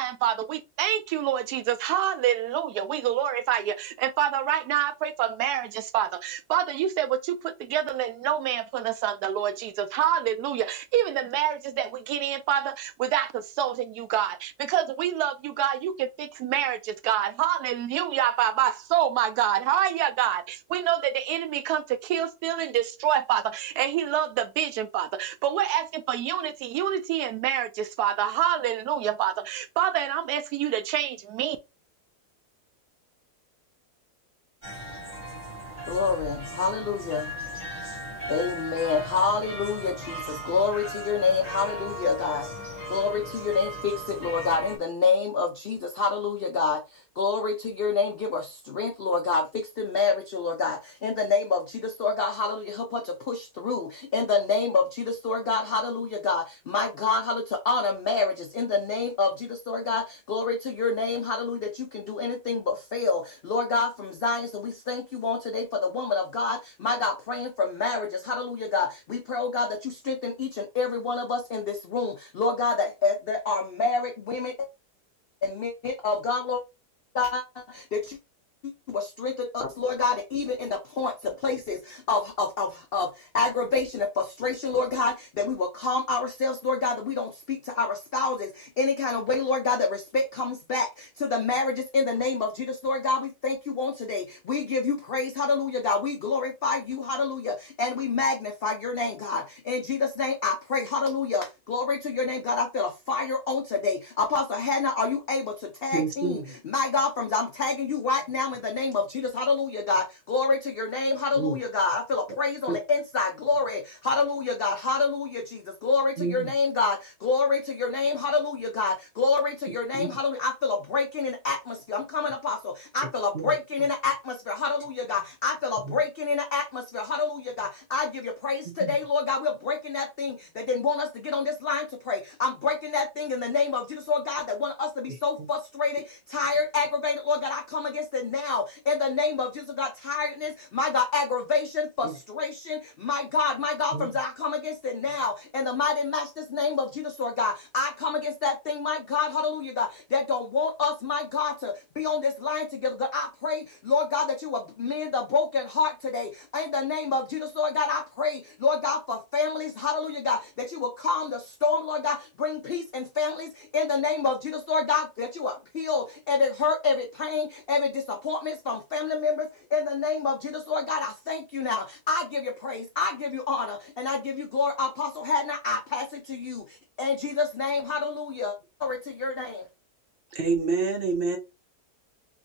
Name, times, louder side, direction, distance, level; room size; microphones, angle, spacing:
voice 1, 0.0-31.6, right 11 dB, 75° right, 1.1 m, -26 dB
sound 1, 34.6-44.8, equal, 25° right, 1.9 m, -37 dB
voice 2, 35.9-37.3 38.3-42.5 42.9-74.7 75.4-76.6 77.1-78.2 78.6-178.5 178.8-179.7, left 4 dB, 80° left, 0.5 m, -27 dB
voice 3, 105.9-106.6 111.3-111.6 112.7-112.8 116.2-116.5 119.9-120.1 123.3-123.5 125.9-126.0 128.8-128.9 135.4-135.5 142.0-142.1 143.9-144.2 180.3-181.4, right 4 dB, 45° right, 0.9 m, -28 dB
3.5 x 3.1 x 2.6 m
omnidirectional pair, 1.7 m